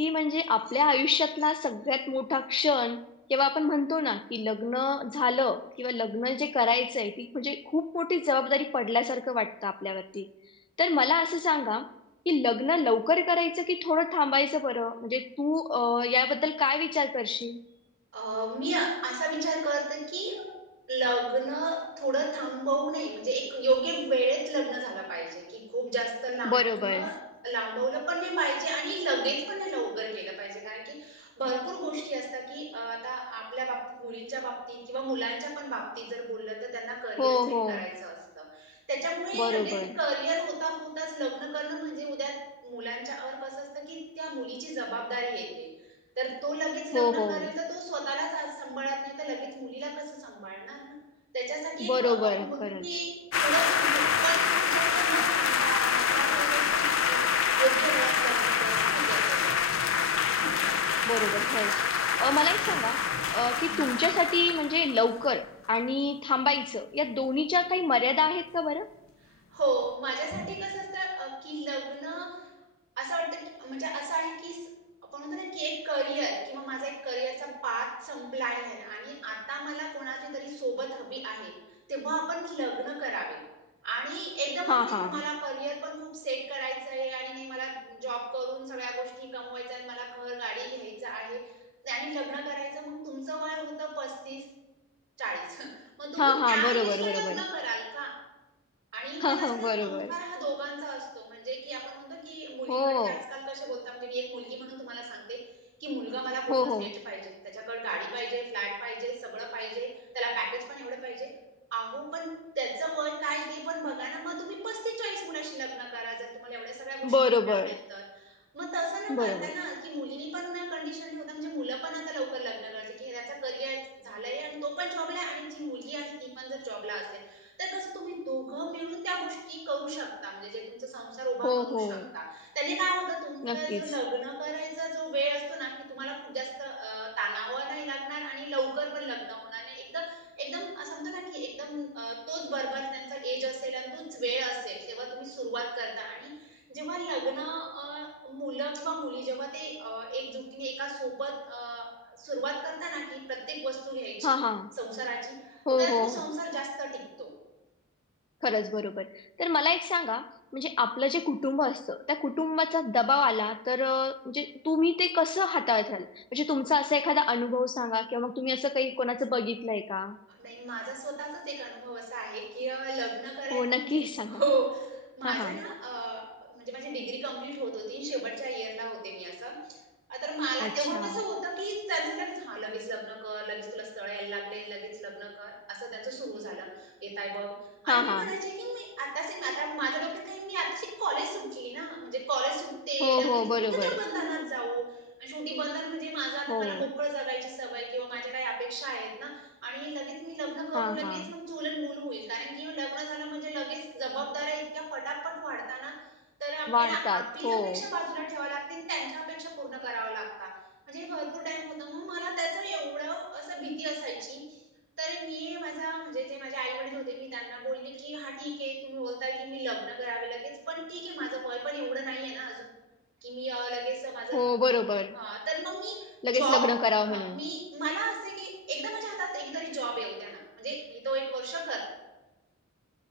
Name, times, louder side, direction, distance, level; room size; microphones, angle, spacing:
voice 1, 0.0-3.0 3.3-10.3 10.8-11.9 12.3-17.6 26.4-27.1 37.2-37.9 39.3-40.0 46.9-47.5 51.8-52.8 61.1-63.1 63.3-68.9 84.7-85.2 96.2-97.4 99.2-100.1 102.7-103.2 106.5-106.9 117.0-117.8 119.1-119.5 131.4-132.1 133.4-133.8 154.2-154.7 155.7-156.2 158.4-170.2 173.5-174.4 175.2-175.6 180.6-181.1 187.9-188.3 193.0-193.9 196.5-196.9 200.7-201.3 206.7-207.8 224.3-225.2 226.2-227.4, left 4 dB, 25° left, 0.4 m, -27 dB
voice 2, 18.1-20.5 20.9-27.1 27.4-37.3 37.7-42.3 42.6-45.7 46.2-50.9 51.3-59.9 69.5-72.5 73.0-74.7 75.1-83.4 83.8-91.6 91.8-94.4 95.2-98.1 98.9-105.4 105.8-111.3 111.7-112.3 112.5-123.8 124.0-131.9 132.1-154.3 154.8-157.3 170.4-179.8 180.1-187.5 187.8-193.4 193.7-210.5 210.9-214.6 215.0-222.7 223.2-224.4 225.1-226.6 227.0-231.8, right 2 dB, 60° right, 4.4 m, -34 dB
sound 1, 53.3-65.3, left 7 dB, 70° left, 0.7 m, -26 dB
14.0 x 5.4 x 9.3 m
head